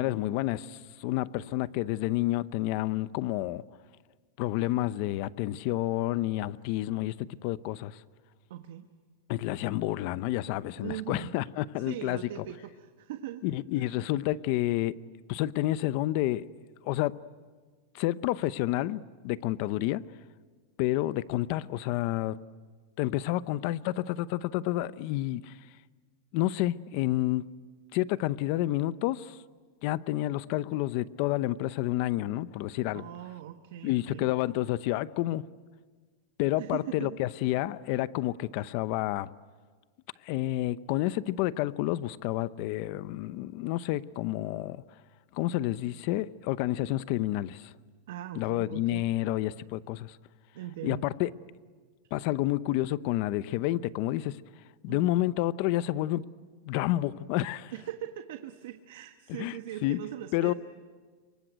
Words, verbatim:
es muy buena, es una persona que desde niño tenía un, como problemas de atención y autismo y este tipo de cosas. Okay. Y le hacían burla, ¿no? Ya sabes, en la escuela, el sí, clásico. Y, y resulta que pues él tenía ese don de, o sea, ser profesional de contaduría, pero de contar, o sea, te empezaba a contar y ta, ta, ta, ta, ta, ta, ta, ta, y no sé, en cierta cantidad de minutos ya tenía los cálculos de toda la empresa de un año, ¿no? Por decir algo. Oh, okay, y okay. Se quedaban todos así, ay, ¿cómo? Pero aparte lo que hacía era como que cazaba, eh, con ese tipo de cálculos buscaba, eh, no sé, como, ¿cómo se les dice? Organizaciones criminales. Ah, lavado de dinero y ese tipo de cosas. Entiendo. Y aparte pasa algo muy curioso con la del G veinte, como dices, de un momento a otro ya se vuelve Rambo. sí, sí, sí, sí, sí, no se lo pero...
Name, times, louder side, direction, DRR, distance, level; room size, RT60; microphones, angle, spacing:
voice 1, 0.0-3.6 4.4-7.9 9.3-12.5 13.4-15.0 15.3-16.5 16.8-17.1 18.0-20.0 20.8-22.4 23.0-25.5 26.3-27.5 27.9-29.4 29.8-33.0 33.8-35.4 36.4-39.3 40.2-44.8 45.3-47.7 48.3-50.2 50.8-51.3 52.1-54.4 54.8-56.2 56.6-57.7 59.4-59.6 59.8-60.0 60.3-60.5, left 15 dB, 50° left, 16 dB, 0.8 m, -29 dB
voice 2, 8.5-8.9 10.8-11.3 11.8-13.4 32.9-34.3 36.5-37.2 48.1-49.0 50.5-51.0 54.9-55.2 57.7-60.5, right 12 dB, 70° right, 7 dB, 1.3 m, -40 dB
27.0 x 24.0 x 9.2 m, 1.5 s
supercardioid pair, 160°, 0 cm